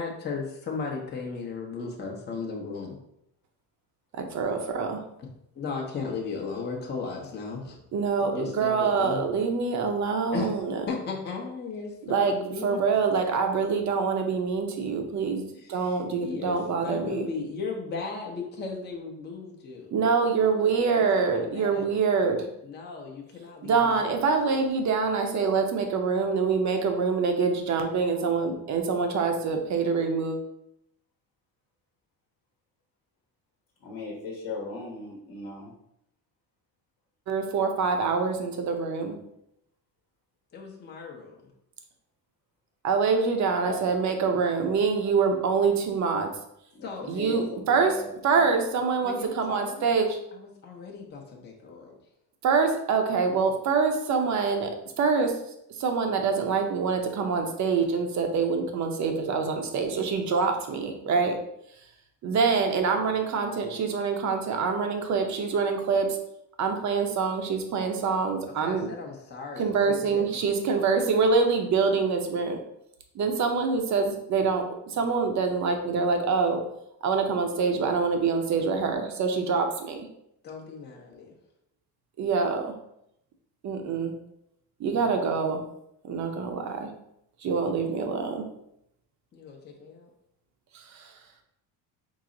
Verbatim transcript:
Because somebody paid me to remove her from the room. Like, for real, for real. No, I can't leave you alone. We're co-ops now. No, You're girl, leave me alone. Like, for real, like, I really don't want to be mean to you. Please don't do, yes, don't bother me. Be, you're bad because they removed you. No, you're weird. You're weird. No, you cannot be Don, bad. If I lay you down, I say, let's make a room, then we make a room and it gets jumping and someone and someone tries to pay to remove. I mean, if it's your room, no. Four or five hours into the room. It was my room. I laid you down. I said, make a room. Me and you were only two mods. So you first, first, someone wants to come on stage. I was already about to make a room. First, okay, well, first, someone, first, someone that doesn't like me wanted to come on stage and said they wouldn't come on stage if I was on stage. So she dropped me, right? Then, and I'm running content. She's running content. I'm running clips. She's running clips. I'm playing songs, she's playing songs, I'm, I'm sorry. conversing, she's conversing. We're literally building this room. Then someone who says they don't, someone doesn't like me, they're like, oh, I want to come on stage, but I don't want to be on stage with her. So she drops me. Don't be mad at me. Yo, mm-mm. You gotta go. I'm not gonna lie. She won't leave me alone. You gonna kick me out?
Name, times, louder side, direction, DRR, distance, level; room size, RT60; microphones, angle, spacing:
voice 1, 0.0-3.0 5.5-7.8 8.3-9.2 10.3-10.5 10.9-12.8 15.5-19.9 20.9-22.0 22.6-24.2 40.5-41.4 46.8-47.1 49.0-49.9 50.3-51.9 68.5-70.6 80.4-81.3 85.0-85.1 89.3-90.1, left 4 dB, 25° left, -1 dB, 0.7 m, -36 dB
voice 2, 4.2-5.0 7.9-10.8 12.0-12.3 12.6-17.3 19.9-22.5 23.6-30.4 37.3-39.1 42.8-46.3 47.1-48.0 48.2-50.2 52.4-54.7 55.0-55.4 55.8-61.4 62.2-66.2 66.6-68.9 69.6-72.6 73.1-76.6 77.0-80.1 82.2-82.7 83.6-84.1 84.8-85.6 86.0-86.9 87.4-88.4 90.7-91.1, right 5 dB, 40° right, 5 dB, 0.7 m, -25 dB
voice 3, 33.8-35.7 43.6-43.8 44.2-44.3 46.7-46.9 47.1-48.5, left 3 dB, 50° left, -2 dB, 1.0 m, -38 dB
4.7 x 2.0 x 3.7 m, 0.78 s
cardioid pair, 130°, 43 cm